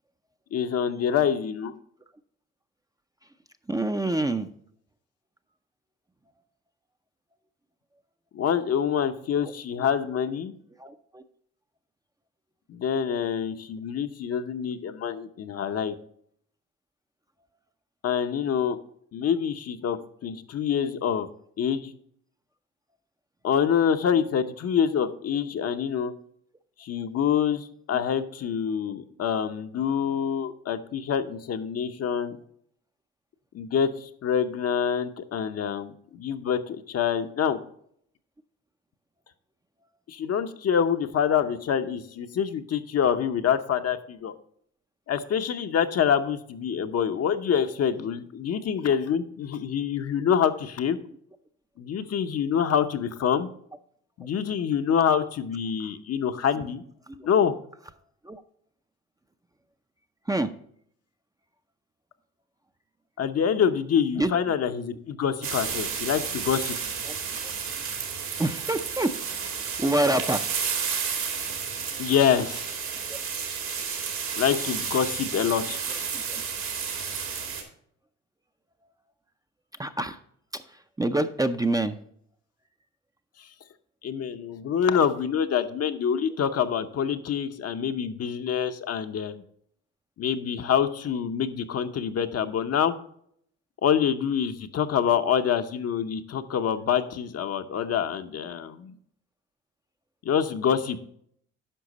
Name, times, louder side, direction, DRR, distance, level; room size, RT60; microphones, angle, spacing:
voice 1, 0.5-1.7 8.3-10.6 12.7-15.9 18.0-18.8 19.1-21.3 21.6-21.9 23.4-26.1 26.8-32.4 33.5-37.6 40.1-44.3 45.1-51.0 51.8-53.5 54.2-56.8 57.2-57.5 63.2-66.8 72.0-72.6 74.4-75.8 84.0-89.4 90.2-93.0 93.8-98.9 100.2-101.0, left 8 dB, 55° left, 8 dB, 0.8 m, -26 dB
voice 2, 3.7-4.5 9.4-9.5 10.8-11.2 27.9-28.0 57.1-57.3 58.2-58.4 60.3-60.5 64.2-64.3 66.2-66.3 67.0-67.1 67.4-67.5 68.4-69.1 69.5-70.4 73.1-73.2 75.4-75.5 75.9-76.4 79.8-80.2 80.5-82.0, right 1 dB, 10° right, 8 dB, 0.5 m, -27 dB
sound 1, 65.4-77.6, right 6 dB, 75° right, 2.5 m, -32 dB
10.0 x 5.9 x 4.1 m, 0.65 s
cardioid pair, 90°, 30 cm